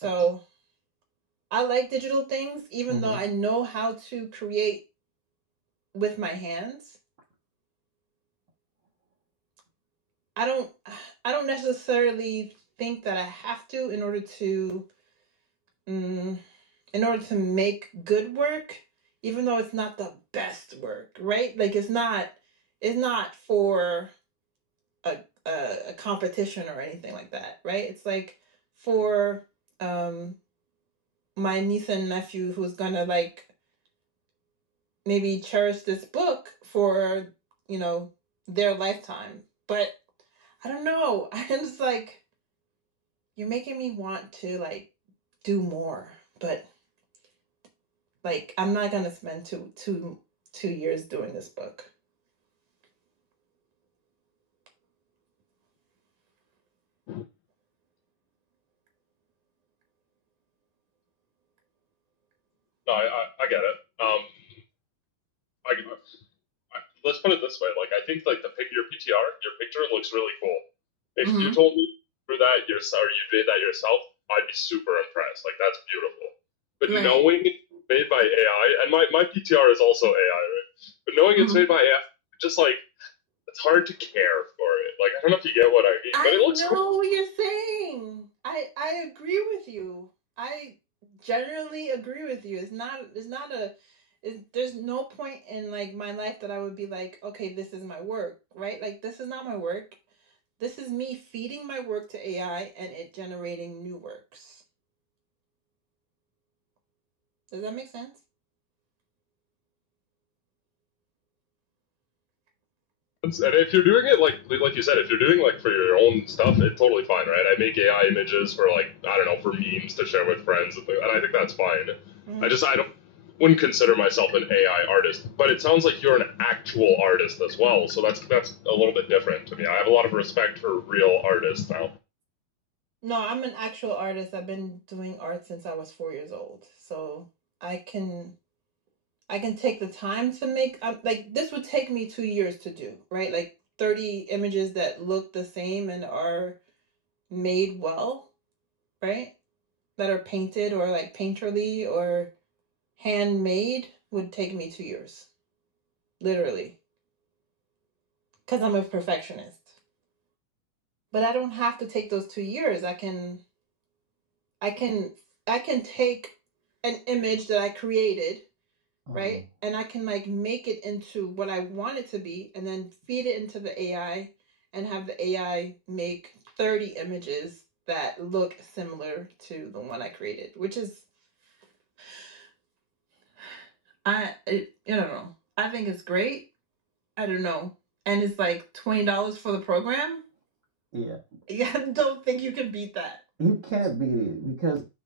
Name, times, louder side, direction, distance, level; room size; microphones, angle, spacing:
voice 1, 0.0-0.4 1.5-4.8 5.9-6.8 10.4-12.5 12.8-14.8 15.9-16.4 16.9-18.8 19.2-22.3 22.8-24.1 25.0-28.3 28.8-29.4 29.8-30.3 31.4-33.3 35.1-37.3 37.7-38.1 38.5-39.4 39.7-39.9 40.6-42.2 43.4-44.8 45.4-46.6 48.2-50.2 50.5-51.9 71.2-71.6 76.9-77.2 81.4-81.6 86.1-90.1 90.4-90.7 91.2-93.7 94.2-99.8 100.6-104.6 107.5-108.1 122.3-122.5 133.0-136.6 136.9-137.3 137.6-138.3 139.3-143.5 143.8-146.5 147.3-148.2 149.0-149.3 150.0-152.3 153.0-155.2 156.2-156.7 158.5-159.5 161.1-163.4 164.6-165.1 165.5-166.2 166.8-168.4 169.1-174.3 174.7-176.2 176.6-177.5 177.9-180.9 182.0-182.5 183.4-183.7 184.1-185.3 185.6-186.4 187.2-187.7 188.1-190.2 191.5-193.2, right 5 dB, 65° right, 2.2 m, -29 dB
voice 2, 62.9-64.3 65.7-66.0 66.7-70.6 71.2-71.9 72.3-74.0 74.3-76.3 76.9-77.4 77.9-82.0 82.4-82.8 83.5-83.8 84.1-86.5 113.2-121.9 122.4-122.9 123.4-131.9, left 11 dB, 80° left, 2.0 m, -22 dB
voice 3, 169.1-169.4 190.9-191.2 193.4-194.8, right 3 dB, 85° right, 0.9 m, -27 dB
7.1 x 3.3 x 5.4 m
omnidirectional pair, 4.5 m